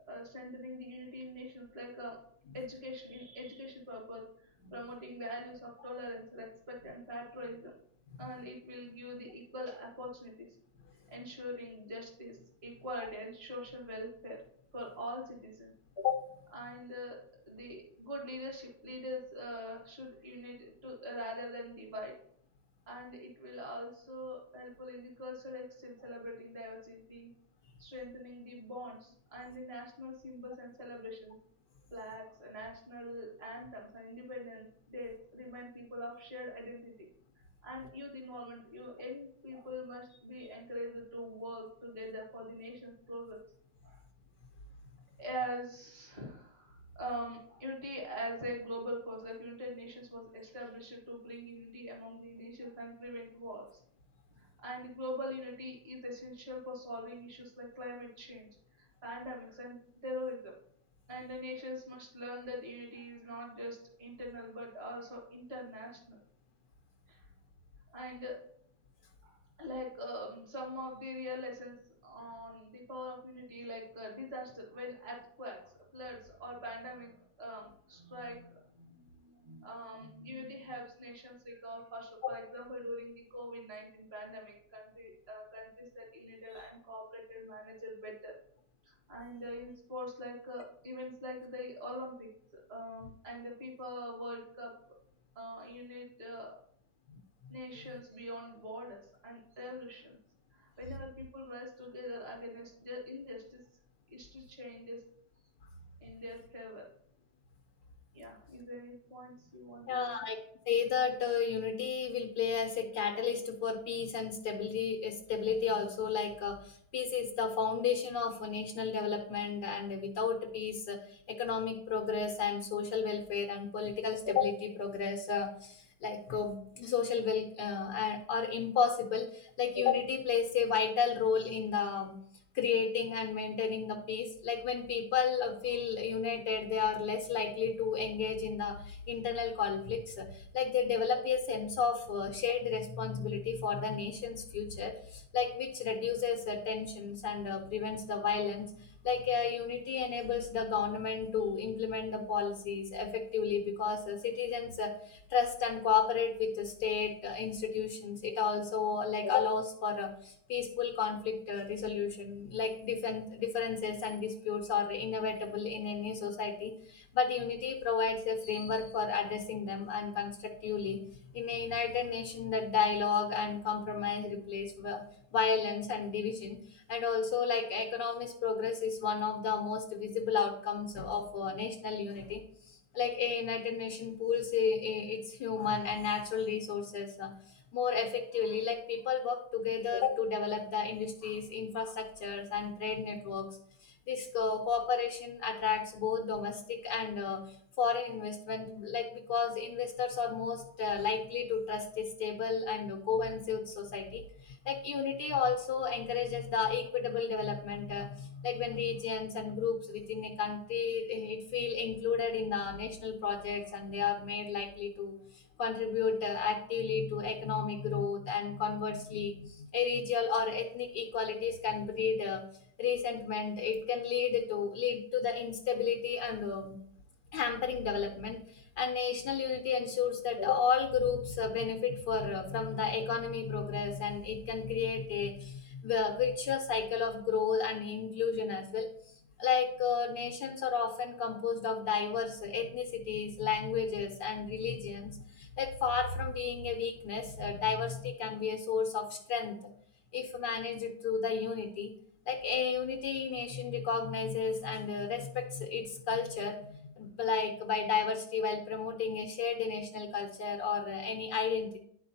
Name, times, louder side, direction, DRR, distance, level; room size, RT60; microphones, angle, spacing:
voice 1, 0.1-2.2 2.5-7.7 8.2-10.5 11.1-12.4 12.6-14.4 14.7-15.7 16.5-17.2 17.5-22.1 22.9-27.3 27.8-31.4 31.9-37.1 37.6-43.4 43.8-44.0 45.2-53.8 54.4-58.5 58.8-60.5 61.1-66.2 67.1-67.3 67.9-68.4 69.2-88.3 88.9-94.7 95.4-96.5 97.5-100.2 100.5-103.6 104.1-105.0 106.0-106.9 108.1-110.1, left 1 dB, 35° right, -1 dB, 1.8 m, -44 dB
voice 2, 109.9-110.4 110.7-132.2 132.5-171.0 171.3-175.0 175.3-193.5 193.8-222.4 222.8-226.8 227.3-249.7 250.1-251.9 252.3-261.8, left 6 dB, 70° left, 3 dB, 1.3 m, -33 dB
11.5 x 4.4 x 2.7 m, 0.66 s
omnidirectional pair, 1.9 m